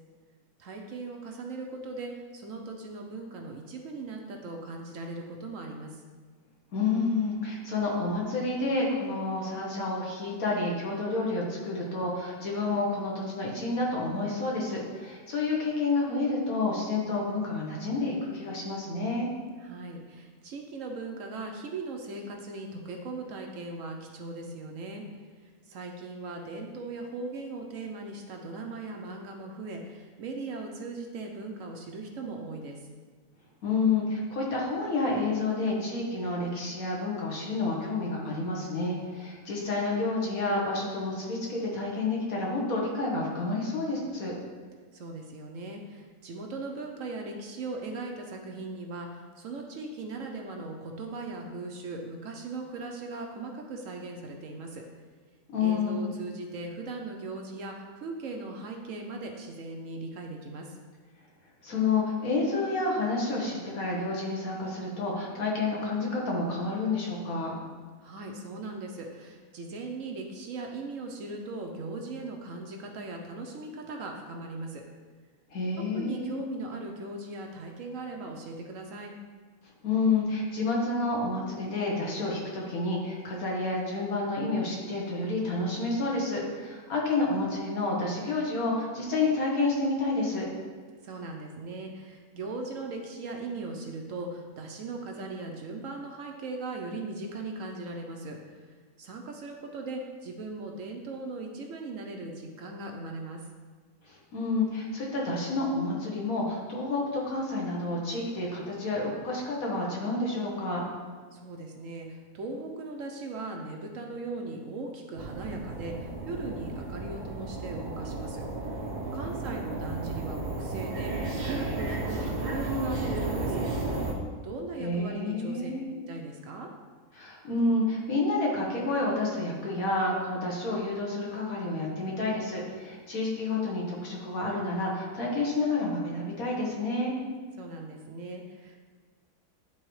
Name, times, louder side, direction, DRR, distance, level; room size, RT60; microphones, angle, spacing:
voice 1, 0.6-6.0 19.6-25.1 25.4-32.8 44.9-54.8 55.6-60.7 68.0-74.8 75.9-79.1 91.0-103.4 111.3-118.7 119.1-123.6 124.4-126.7 137.6-138.8, right 3 dB, 65° right, 2 dB, 1.0 m, -39 dB
voice 2, 6.7-19.3 33.6-44.3 55.5-56.2 61.6-67.5 75.5-76.3 79.8-90.5 104.1-110.8 124.8-125.9 127.1-137.1, left 3 dB, 70° left, -3 dB, 1.7 m, -29 dB
sound 1, 115.2-124.1, right 2 dB, 45° right, 0.6 m, -33 dB
10.0 x 3.8 x 3.1 m, 1.5 s
omnidirectional pair, 1.6 m